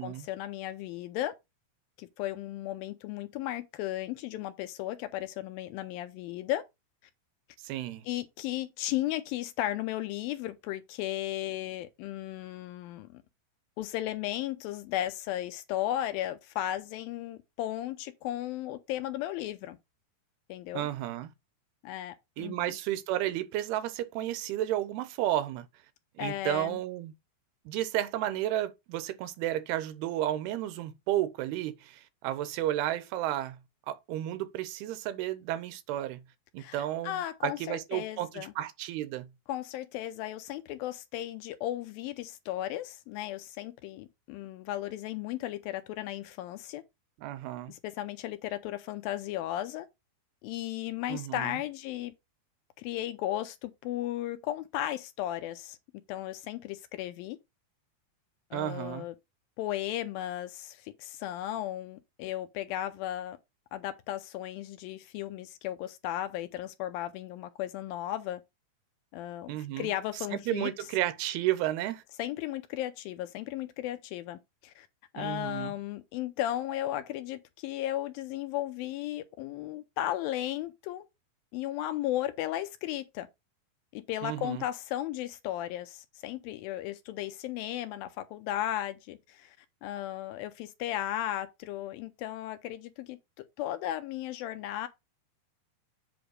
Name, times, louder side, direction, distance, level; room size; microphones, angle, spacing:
voice 1, 0.0-1.3 2.0-6.6 8.0-13.2 13.8-19.8 20.5-20.9 21.8-22.8 26.2-26.8 36.6-38.5 39.5-46.8 47.7-49.9 50.4-52.1 52.8-55.8 56.1-57.4 58.5-59.2 59.6-63.4 63.7-68.4 69.1-70.7 72.2-74.9 75.1-81.1 81.5-83.3 83.9-89.6 89.8-94.9, left 13 dB, 80° left, 2.2 m, -35 dB
voice 2, 7.6-8.0 20.7-21.3 22.4-25.7 26.2-27.1 27.7-33.6 33.9-36.2 36.5-39.3 47.2-47.7 51.1-51.5 58.5-59.1 69.5-69.9 70.3-72.0 75.2-75.7 84.2-84.6, right 13 dB, 85° right, 2.7 m, -32 dB
7.9 x 3.0 x 6.3 m
omnidirectional pair, 4.5 m